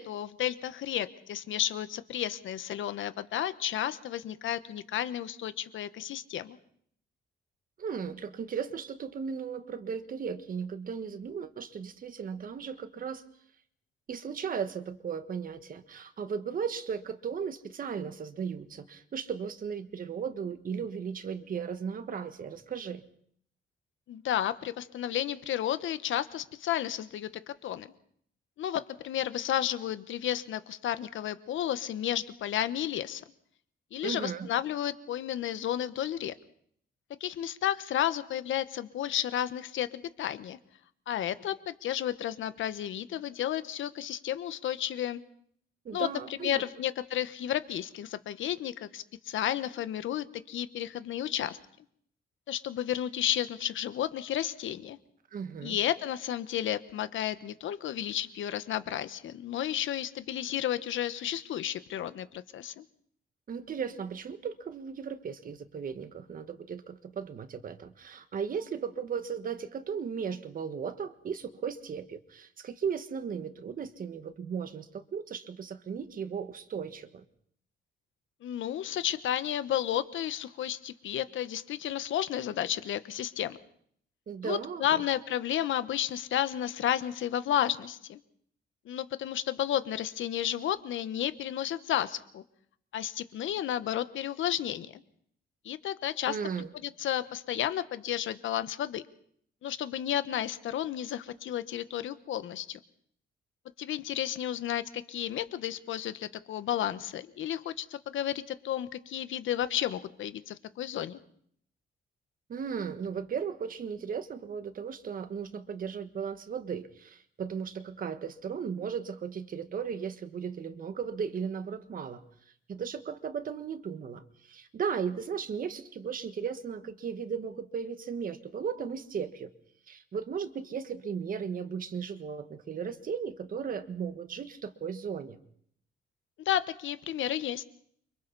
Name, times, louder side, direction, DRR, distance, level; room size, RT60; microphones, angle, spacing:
voice 1, 0.0-6.6 24.1-27.3 27.6-27.9 28.6-33.2 33.9-36.3 37.2-40.6 41.1-45.2 45.9-46.1 46.4-51.6 52.5-55.0 55.6-62.8 78.4-83.6 84.4-88.2 88.9-92.4 92.9-95.0 95.6-96.4 96.8-99.0 99.6-102.8 103.8-111.2 136.4-137.6, left 11 dB, 85° left, 13 dB, 1.2 m, -32 dB
voice 2, 7.8-13.2 14.1-23.0 34.0-34.5 45.8-46.6 55.3-55.8 63.5-77.2 84.3-85.0 96.3-96.7 112.5-122.2 122.7-129.5 129.9-135.4, right 6 dB, 45° right, 10 dB, 1.6 m, -36 dB
29.5 x 26.0 x 4.2 m, 0.64 s
wide cardioid pair, 165°, 20 cm